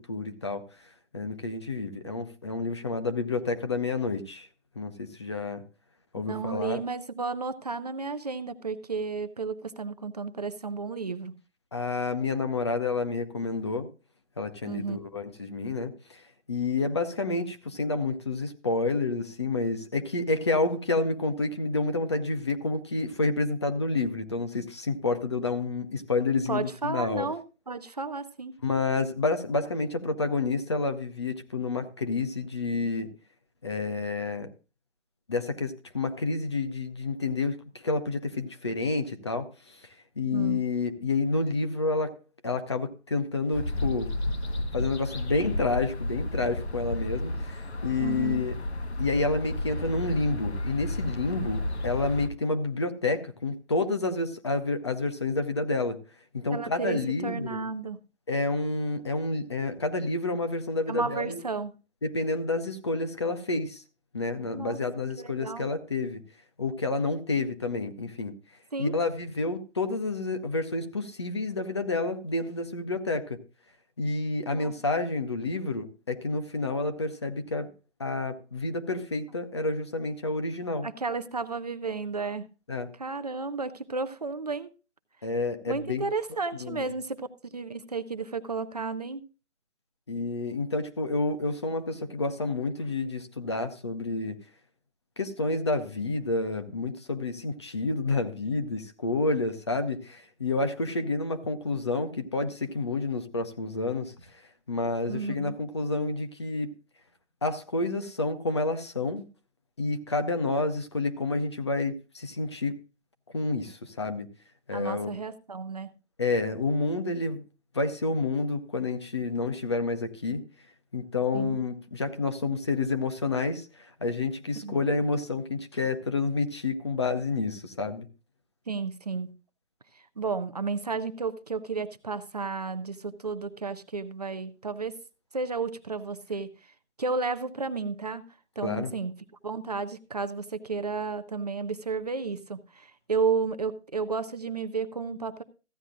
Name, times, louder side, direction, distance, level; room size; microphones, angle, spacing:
voice 1, 0.1-0.6 1.1-4.5 4.8-5.6 6.1-6.8 11.7-13.9 14.4-16.2 16.5-27.3 28.6-33.1 33.6-34.5 35.3-39.8 40.2-42.1 42.4-44.1 44.7-48.5 49.0-56.0 56.3-57.6 58.3-61.4 62.0-63.8 64.1-66.2 66.6-68.3 68.8-73.4 74.0-77.7 78.0-80.9 82.7-82.9 85.2-86.1 86.6-86.9 90.1-94.4 95.2-104.1 104.7-106.7 107.4-109.3 109.8-112.8 113.3-114.3 114.7-115.2 116.2-117.4 117.7-120.4 120.9-128.1 138.6-138.9, left 3 dB, 25° left, 0.6 m, -29 dB
voice 2, 6.3-11.3 14.6-15.0 26.5-28.5 40.3-40.6 48.0-48.4 56.5-58.0 60.9-61.7 64.5-64.8 65.2-65.7 68.7-69.0 74.5-74.7 80.8-82.5 83.0-84.7 85.7-89.2 105.1-105.6 114.7-115.9 121.3-121.6 124.6-124.8 128.7-129.3 129.9-135.0 135.3-136.5 137.0-138.3 138.6-139.1 139.4-145.4, right 4 dB, 35° right, 0.5 m, -32 dB
sound 1, 43.5-52.3, left 1 dB, 70° left, 1.0 m, -32 dB
14.5 x 9.7 x 2.5 m
figure-of-eight pair, 155°, 34 cm